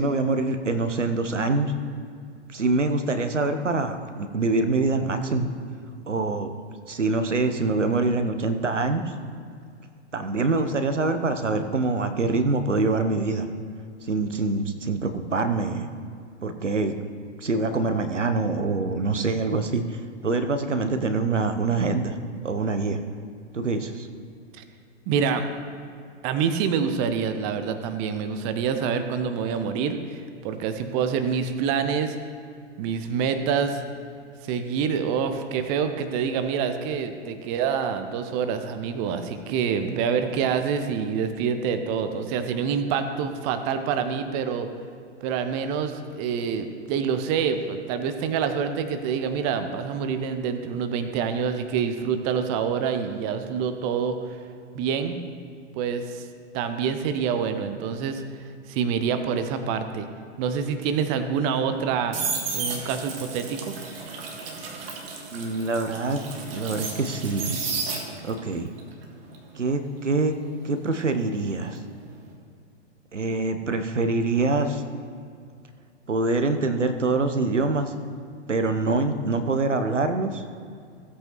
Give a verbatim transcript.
Me voy a morir, en, no sé, en dos años. Sí me gustaría saber para vivir mi vida al máximo. O si no sé, si me voy a morir en ochenta años, también me gustaría saber para saber cómo, a qué ritmo puedo llevar mi vida, sin, sin, sin preocuparme, porque si voy a comer mañana o no sé, algo así. Poder básicamente tener una, una agenda o una guía. ¿Tú qué dices? Mira, a mí sí me gustaría, la verdad también, me gustaría saber cuándo me voy a morir, porque así puedo hacer mis planes, mis metas, seguir. Uf, qué feo que te diga, mira, es que te queda dos horas, amigo, así que ve a ver qué haces y despídete de todo. O sea, sería un impacto fatal para mí, pero... pero al menos, eh, y lo sé, tal vez tenga la suerte que te diga, mira, vas a morir dentro de unos veinte años, así que disfrútalos ahora y hazlo todo bien, pues también sería bueno. Entonces, sí me iría por esa parte. No sé si tienes alguna otra, en un caso hipotético. La verdad, la verdad es que sí. Ok. ¿Qué, qué, qué preferirías? Eh, ¿Preferirías poder entender todos los idiomas, pero no, no poder hablarlos?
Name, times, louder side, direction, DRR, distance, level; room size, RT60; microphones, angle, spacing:
voice 1, 0.0-1.7 2.5-5.5 6.1-6.5 6.9-9.0 10.1-13.4 14.0-15.9 16.4-17.0 17.4-22.2 22.4-23.0 23.5-24.1 65.3-66.2 66.5-67.6 68.2-68.7 69.5-70.4 70.6-71.8 73.1-74.8 76.1-77.9 78.5-80.4, right 3 dB, 85° right, 8 dB, 1.0 m, -25 dB
voice 2, 25.1-25.5 26.2-32.2 32.8-33.8 34.4-44.7 45.2-54.4 54.7-55.2 55.7-56.3 56.5-58.2 58.7-60.1 60.4-62.2 62.5-63.7, right 6 dB, 20° right, 8 dB, 0.4 m, -26 dB
squeaky faucet on off, 61.7-68.4 68.8-71.7 71.9-72.3, right 4 dB, 50° right, 2.0 m, -33 dB
16.0 x 8.2 x 3.1 m, 2.3 s
figure-of-eight pair, 110°, 36 cm